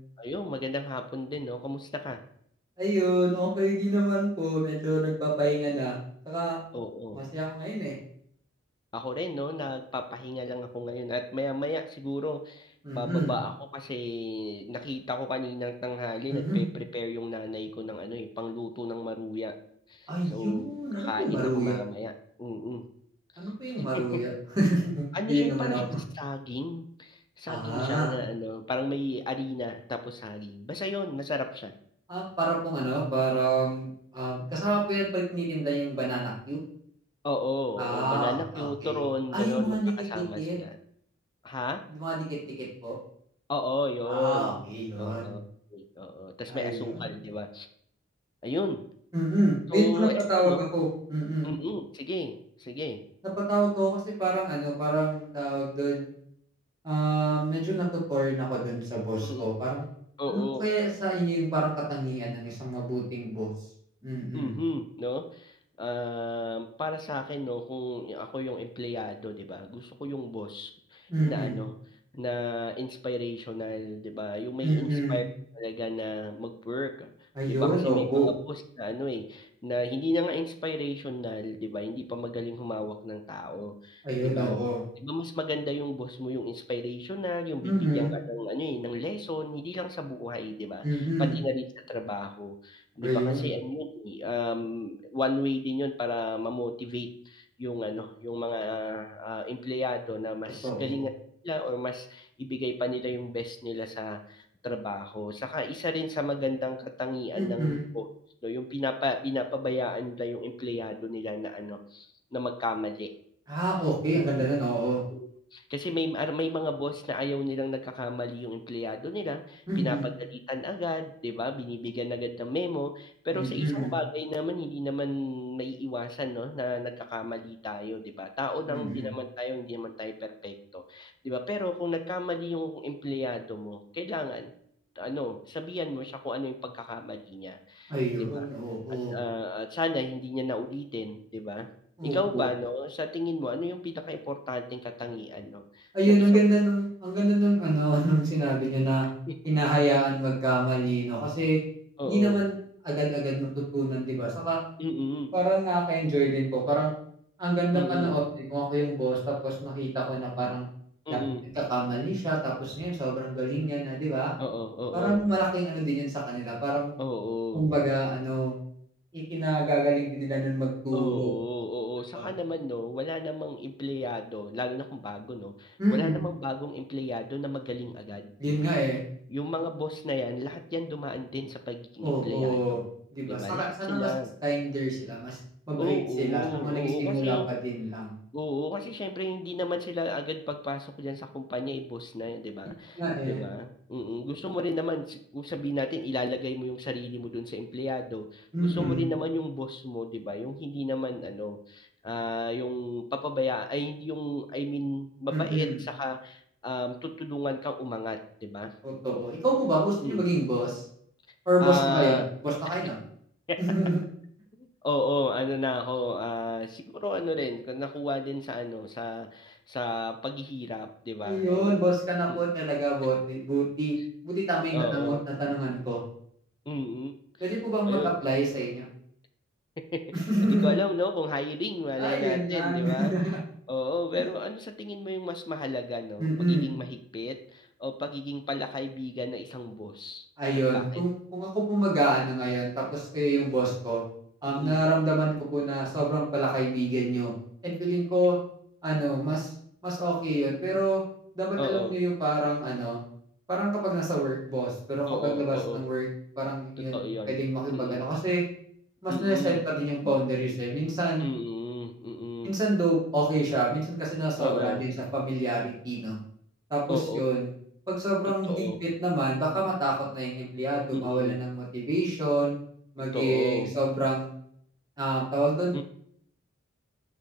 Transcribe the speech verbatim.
Ayun, magandang hapon din 'no, kamusta ka? Ayun, okey din naman po, medyo nagpapahinga lang, tsaka Oo. masaya ako ngayon, eh. Ako rin 'no, nagpapahinga lang ako ngayon at maya-maya siguro Mm. bababa ako kasi nakita ko kaninang tanghali Mhm. nagpe-prepare yung nanay ko ng ano, eh, pangluto ng maruya. So, Ayun, ano po kakain ako maruya? mamaya, mm. Ano po yung maruya? Ano Curious siya, eh, naman parang ako. saging, saging siya na Ah. ano, parang may harina tapos saging, basta yun masarap siya. Ah, para pong ano, parang, um, kasama po yan 'pag tinitinda yung banana Q? Oo, oo, banana Ah, Q, okey. turon, Ah, yung gano'n mga magkakasama dikit-dikit? sila. Ha? Yung mga dikit-dikit po? Oo, yun. Ah, okey Oo, yun. oo, ta's may asukal, Ayun. 'di ba? Ayun. Mm, ayun po So, eto napatawag 'no ako, mm. mm, sige, sige. Napatawag ako kasi parang ano, parang tawag dun, ah, medyo nato-torn ako dun sa boss Mm, ko, parang ano po oo. kaya sa inyo yung parang katangian ng isang mabuting boss? Mm. Mhm, 'no? Um, para sa'kin 'no, kung ako yung empleyado 'di ba, gusto ko yung boss na Mm. ano, na inspirational 'di ba, yung may inspire Mm. talaga na mag-work. 'Di ba Ayun, kasi may mga opo. boss na ano, eh, na hindi na nga inspirational 'di ba, hindi pa magaling humawak ng tao, 'di Ayun, ba? oo. 'Di ba mas maganda yung boss mo yung inspirational, yung bibigyan ka Mhm. ng ano, eh, ng lesson, hindi lang sa buhay 'di ba, pati Mhm. na rin sa trabaho. 'Di ba kasi Ayun. ano yun, eh, um, one way din yun para ma-motivate yung ano, yung mga, ah, empleyado na mas Totoo. galingan nila or mas ibigay pa nila yung best nila sa trabaho. Saka isa rin sa magandang katangian ng Mm. boss 'no, yung pinapa pinapabayaan nila yung empleyado nila na ano, na magkamali. Ah, okey ang ganda nun, oo. Kasi may ano, may mga boss na ayaw nilang nagkakamali yung empleyado nila, Mhm. pinapagalitan agad 'di ba, binibigyan agad ng memo. Pero sa isang Mm. bagay naman hindi naman maiiwasan 'no, na nagkakamali tayo 'di ba, tao lang din Mm. naman tayo, hindi naman tayo perpekto 'di ba. Pero kung nagkamali yung empleyado mo, kailangan ano, sabihan mo siya kung ano yung pagkakamali niya 'di ba, Ayun, at, oo. ah, at sana hindi niya na ulitin 'di ba. Ikaw Opo. ba 'no, sa tingin mo ano yung pinakaimportanteng katangian 'no, ng Ayun ang isang ganda nung ang ganda nung ano, nung sinabi niyo na hinahayaan magkamali 'no, kasi hindi Oo. naman agad-agad matutunan 'di ba, saka Mm. parang nakaka-enjoy din po, parang ang ganda Mm. panoorin kung ako yung boss tapos makita ko na parang dati Mm. nagkakamali siya tapos ngayon sobrang galing niya na 'di ba? Oo, Parang oo. malaking ano din yun sa kanila, parang Oo. kumbaga ano, ikinagagaling din nila nun magturo. Oo, oo, 'Di saka ba? naman 'no, wala namang empleyado lalo na kung bago 'no, wala Mm. namang bagong empleyado na magaling agad. Yun nga, eh. Yung mga boss na yan, lahat yan dumaan din sa pagiging Oo, empleyado 'di 'di ba? ba, Saka lahat sana mas sila. kinder sila, mas mabait sila sa Oo, mga oo nagsisimula kasi pa din lang. oo, kasi siyempre hindi naman sila agad pagpasok diyan sa kumpanya, eh, boss na 'di ba, Yun nga, 'di eh. ba? Mm, gusto mo rin naman si kung sabihin natin ilalagay mo yung sarili mo dun sa empleyado, gusto mo rin Mm. naman yung boss mo 'di ba, yung hindi naman ano, ah, yung papabaya ay yung I mean mabait Mm. saka, um, tutulungan kang umangat 'di ba? Totoo. Ikaw po ba gusto niyo Hmm. maging boss? Or boss na kayo? Ah. Boss na kayo 'no? Oo, ano na ako, ah, siguro ano rin nakuha din sa ano, sa sa paghihirap 'di ba? Ayun, boss ka na po talaga buti buti buti tama yung natango Oo. natanungan ko. Mm. Puwede po bang Ayun. mag-apply sa inyo? Hindi ko alam 'no, kung hiring malay Ayun natin 'di lang. ba? Oo, pero ano sa tingin mo yung mas mahalaga 'no, pagiging Mm. mahigpit o pagiging palakaibigan ng isang boss? Ayun, Bakit? kung kung ako po mag-aano ngayon tapos kayo yung boss ko, um, Mm. nararamdaman ko po na sobrang palakaibigan niyo and feeling ko ano, mas mas okey yun. Pero dapat alam Oo. niyo yung parang ano, parang kapag nasa work boss, pero kapag Oo, labas ng oo. work parang hindi niyo Totoo yun. puwedeng Mm. makipag-ano kasi mas Mm. nase-set pa din yung boundaries, eh. Minsan Mm, mm. minsan though okey siya, minsan kasi nasobrahan Oo. din sa familiarity 'no. Tapos Oo. yun, 'pag sobrang Totoo. higpit naman baka matakot na yung empleyado, mawalan Mm. ng motivation, maging Totoo. sobrang, um, tawag dun? Hmm.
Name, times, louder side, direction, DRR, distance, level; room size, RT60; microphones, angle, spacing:
voice 1, 0.2-2.2 6.7-7.2 8.9-19.6 19.9-22.1 22.4-22.8 23.7-24.2 25.1-25.9 26.1-31.7 37.2-40.8 41.4-41.8 43.5-44.7 44.9-45.4 45.7-47.7 48.4-48.8 49.7-50.7 51.4-53.0 59.2-59.6 60.2-60.6 64.3-71.7 72.1-75.2 75.5-77.1 77.5-84.6 85.0-101.1 101.4-108.1 108.4-112.1 112.3-113.1 114.3-114.5 115.1-134.5 135.0-138.5 139.1-141.7 142.0-146.4 149.3-149.4 152.0-152.4 154.8-155.3 157.7-158.2 161.1-161.4 164.4-165.2 167.0-167.6 170.9-178.7 179.3-182.9 183.2-184.3 185.8-187.5 188.3-208.7 210.0-210.2 211.6-212.3 213.5-213.6 214.6-221.9 222.3-222.4 224.7-225.2 226.7-227.1 227.9-228.2 229.9-230.0 230.4-233.1 233.7-240.2 240.7-241.0 244.5-244.8 251.6-252.0 255.1-255.9 256.8-257.4 257.7-258.0 259.1-259.6 261.2-262.5 264.4-264.8 266.9-267.2 268.5-268.8 270.9-271.4 273.0-273.7 275.7-275.8, left 2 dB, 20° left, 8 dB, 0.5 m, -33 dB
voice 2, 2.8-6.0 6.3-6.6 7.1-8.0 12.8-13.3 16.3-16.6 20.1-21.8 23.4-24.3 24.6-25.8 27.5-28.1 32.1-36.6 37.8-39.0 39.3-40.6 41.9-43.0 44.1-45.4 46.5-47.1 49.1-51.5 53.5-56.1 56.8-59.9 60.3-63.5 64.0-64.5 71.1-71.6 74.6-75.2 77.4-78.3 84.0-84.8 87.6-88.1 90.8-91.4 93.0-93.5 100.6-101.0 107.4-107.8 113.5-115.0 119.7-120.0 123.3-123.9 128.7-129.1 137.9-139.2 142.0-142.4 145.9-149.1 149.4-151.6 152.0-152.5 152.8-154.6 155.3-156.9 157.4-160.6 161.1-161.2 161.7-164.3 164.9-166.9 167.5-168.6 169.1-171.3 172.1-172.3 175.8-176.2 178.4-179.0 182.0-182.8 183.1-184.1 184.4-185.4 185.7-188.1 193.0-193.4 198.5-199.0 205.3-205.8 208.8-210.8 211.5-213.0 213.6-214.0 221.2-224.0 224.2-226.0 227.4-228.9 230.1-230.8 232.0-233.4 234.1-234.2 236.2-236.7 240.4-244.0 244.4-247.3 247.6-248.4 248.8-249.5 249.8-251.0 251.4-253.0 253.5-256.1 256.4-258.4 259.0-261.3 262.4-266.2 266.7-267.5 267.9-272.6 273.0-274.3 275.0-275.8, right 1 dB, 20° right, -4 dB, 1.9 m, -27 dB
6.2 x 5.6 x 3.3 m, 0.63 s
head